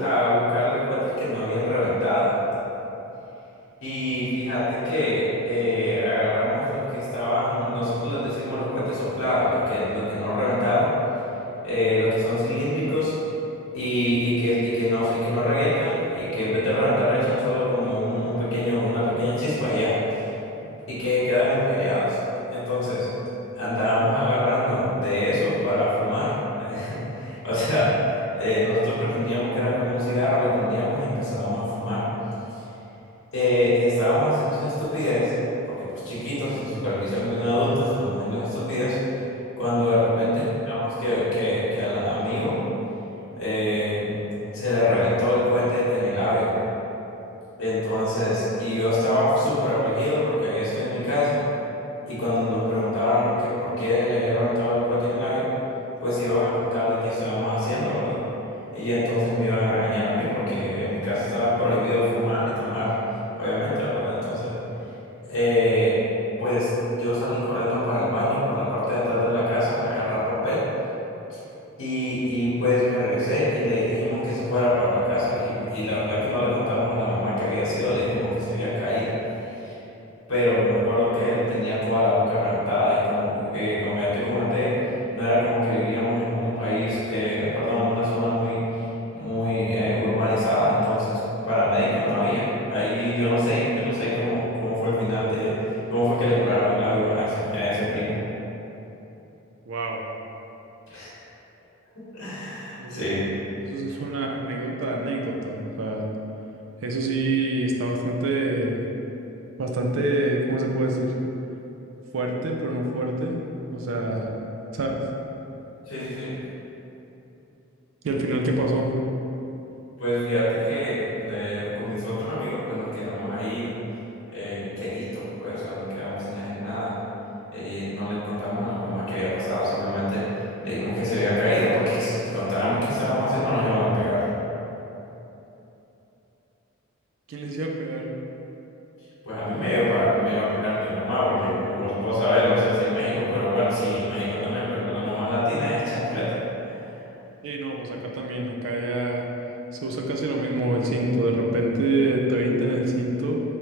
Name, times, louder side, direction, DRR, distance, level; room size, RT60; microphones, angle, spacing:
voice 1, 0.0-2.3 3.8-10.9 11.6-13.1 13.7-20.3 20.9-22.2 22.5-23.1 23.5-32.0 33.3-35.3 35.6-39.0 39.6-42.6 43.4-44.2 44.5-46.5 47.6-51.4 52.0-55.5 56.0-58.2 58.7-62.9 63.4-64.5 65.3-65.9 66.4-70.6 71.3-71.4 71.8-79.1 79.6-79.8 80.3-84.8 85.1-88.6 89.1-91.2 91.4-95.5 95.9-98.2 100.9-101.1 102.1-103.2 103.9-104.0 115.9-116.3 120.0-123.7 124.3-125.1 125.4-127.0 127.5-130.2 130.6-134.3 139.3-146.4, left 1 dB, 85° left, -11 dB, 1.0 m, -24 dB
voice 2, 99.7-100.0 102.8-103.1 103.6-106.1 106.8-108.8 109.6-111.1 112.1-113.3 113.7-114.3 114.7-115.0 118.0-118.9 137.3-138.1 147.4-149.2 149.7-153.4, right 2 dB, 70° right, 1 dB, 0.4 m, -26 dB
3.4 x 2.8 x 2.9 m, 2.9 s
head